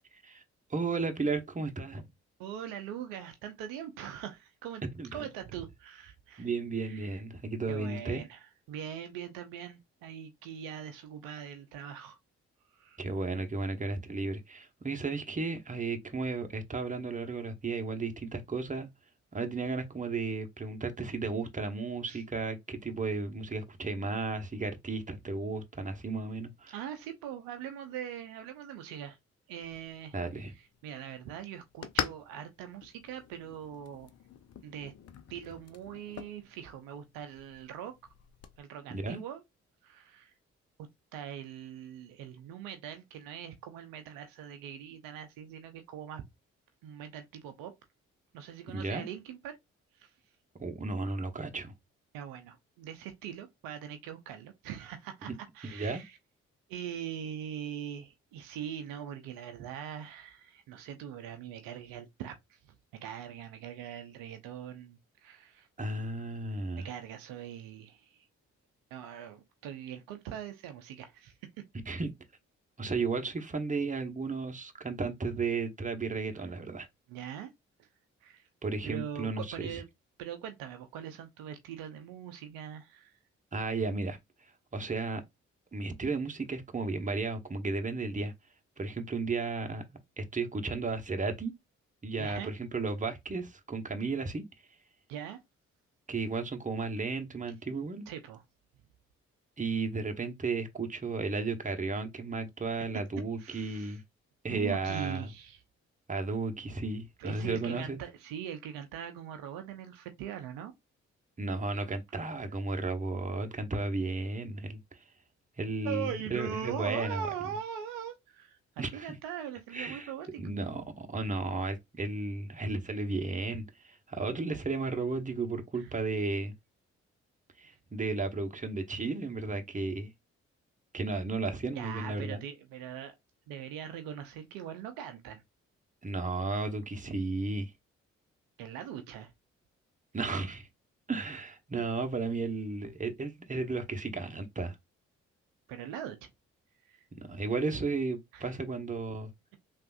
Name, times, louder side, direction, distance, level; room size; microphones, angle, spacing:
voice 1, 0.1-0.4 0.7-2.1 5.0-5.3 6.4-8.2 13.0-18.9 19.3-26.7 30.1-30.5 38.9-39.2 48.7-49.0 50.6-51.7 55.7-56.0 65.8-66.9 71.8-72.1 72.8-76.9 78.6-79.8 83.5-84.2 84.7-85.2 85.7-88.3 88.8-89.8 90.2-91.5 92.0-94.4 96.1-98.1 99.6-104.0 104.4-105.3 106.1-108.0 111.4-115.0 115.6-117.3 118.8-119.1 119.7-120.1 120.4-126.5 127.6-130.1 130.9-132.4 136.0-137.7 140.1-140.7 141.1-144.8 147.1-149.3, right 3 dB, 25° right, 1.0 m, -34 dB
voice 2, 2.4-4.8 5.1-6.5 6.8-7.2 7.7-12.2 12.7-13.0 22.1-22.2 26.7-29.2 29.5-34.1 34.6-34.9 35.3-37.9 38.6-39.4 39.8-40.3 41.1-46.2 46.8-47.7 48.3-49.6 50.0-50.1 52.1-56.2 56.7-62.7 63.0-65.7 66.8-68.3 68.9-71.6 77.1-77.5 77.8-77.9 78.2-78.5 78.8-79.9 80.2-83.2 92.2-92.5 95.1-95.4 98.1-98.4 103.4-104.0 104.5-105.6 107.2-110.7 112.4-112.5 115.8-120.4 125.7-125.9 131.7-133.2 133.5-135.4 138.6-139.3 145.7-146.3 146.9-147.0 148.3-148.5, right 9 dB, 80° right, 0.6 m, -42 dB
sound 1, 29.6-38.6, left 8 dB, 45° left, 0.6 m, -43 dB
3.4 x 2.6 x 2.4 m
hypercardioid pair, 40°, 34 cm